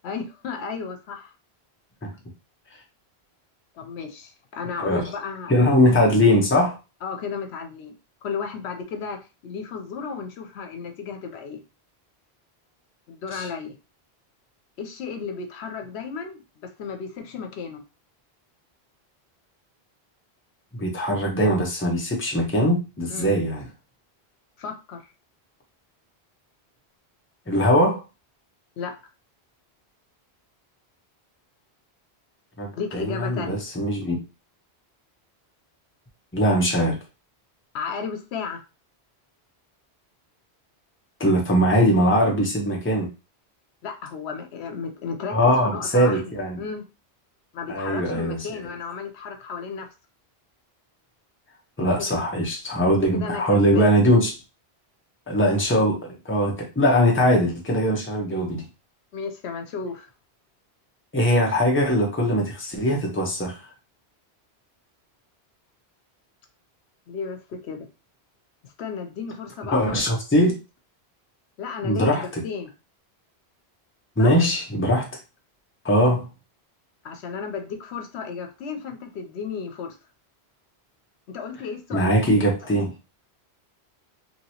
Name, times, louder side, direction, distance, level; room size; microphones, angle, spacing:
voice 1, 0.0-1.3 3.8-5.5 5.8-6.0 7.0-7.9 8.2-11.6 13.1-13.7 14.8-17.8 23.1-23.4 24.6-25.0 28.8-29.0 32.7-33.6 37.7-38.6 43.8-46.8 47.5-49.9 52.0-52.3 53.1-53.9 59.1-60.1 67.1-67.9 68.8-69.8 70.1-70.2 71.6-72.7 74.2-74.4 77.0-80.0 81.3-82.1, left 5 dB, 85° left, 0.9 m, -34 dB
voice 2, 5.5-6.8 13.3-13.5 20.7-23.7 27.5-28.0 32.6-34.2 36.3-37.0 41.2-43.1 45.3-46.6 47.7-48.5 51.8-54.3 55.3-56.0 56.2-58.6 61.1-63.6 69.7-70.6 71.8-72.4 74.2-75.1 75.8-76.3 81.9-82.9, equal, 15° left, 0.7 m, -21 dB
2.9 x 2.8 x 2.8 m
omnidirectional pair, 1.1 m